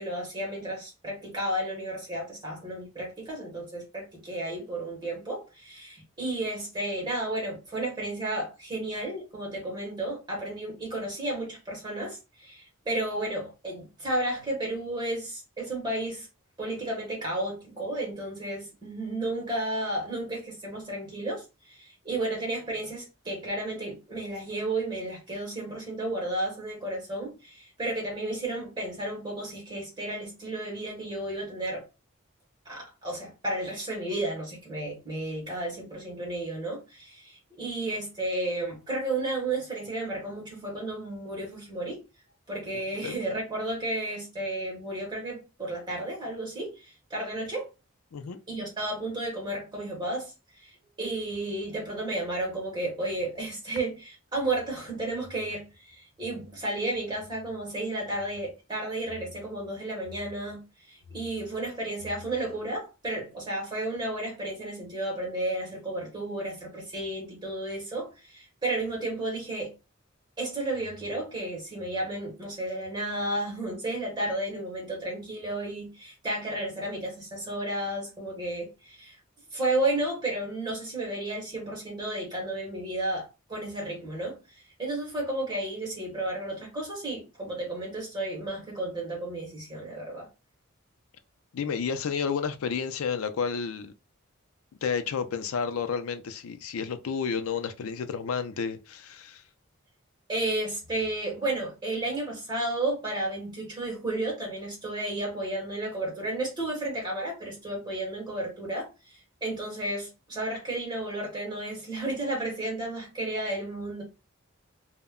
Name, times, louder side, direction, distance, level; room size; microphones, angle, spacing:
voice 1, 0.0-16.3 16.6-31.9 32.6-42.0 42.5-47.7 48.5-50.7 51.0-69.7 70.4-79.2 79.5-90.3 100.3-114.0, right 1 dB, 20° right, 1.0 m, -33 dB
voice 2, 91.5-93.9 94.8-99.4, left 6 dB, 85° left, 0.4 m, -31 dB
2.1 x 2.0 x 3.5 m
head